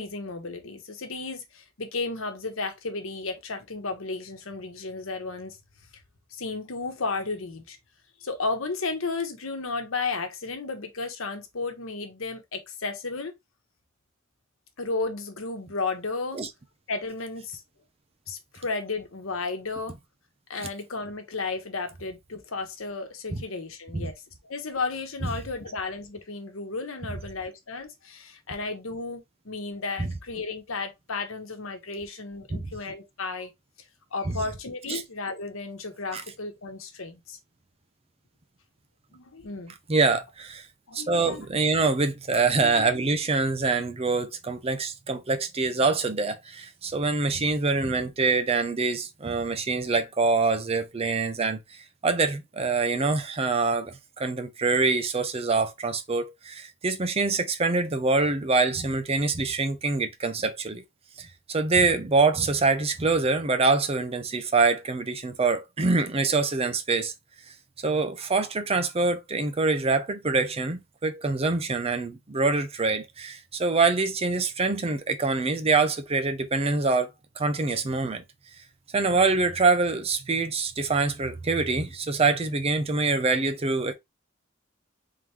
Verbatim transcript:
increasing mobility. So cities became hubs of activity, attracting populations from regions that once seemed too far to reach. So urban centers grew not by accident, but because transport made them accessible. Roads grew broader, settlements spreaded wider, and economic life adapted to faster circulation. Yes, this evolution altered the balance between rural and urban lifestyles, and I do mean that creating plat- patterns of migration influenced by opportunity rather than geographical constraints. Mm. Yeah. So you know, with uh, evolutions and growth, complex complexity is also there. So when machines were invented, and these uh, machines like cars, airplanes, and other uh, you know uh, contemporary sources of transport, these machines expanded the world while simultaneously shrinking it conceptually. So they brought societies closer, but also intensified competition for resources and space. So, faster transport encouraged rapid production, quick consumption, and broader trade. So, while these changes strengthened economies, they also created dependence or continuous movement. So, in a world where travel speeds defines productivity, societies began to measure value through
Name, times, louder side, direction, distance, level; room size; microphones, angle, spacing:
voice 1, 0.0-5.6 6.3-7.8 8.2-13.3 14.8-16.4 16.9-17.6 18.3-20.0 20.5-24.1 24.4-33.5 34.1-37.4 39.1-39.7 40.9-41.4, left 3 dB, 85° left, 1.0 m, -33 dB
voice 2, 39.9-40.7 40.9-60.8 61.2-67.1 67.8-78.2 78.9-83.9, right 3 dB, 30° right, 0.6 m, -25 dB
3.8 x 3.1 x 3.3 m
head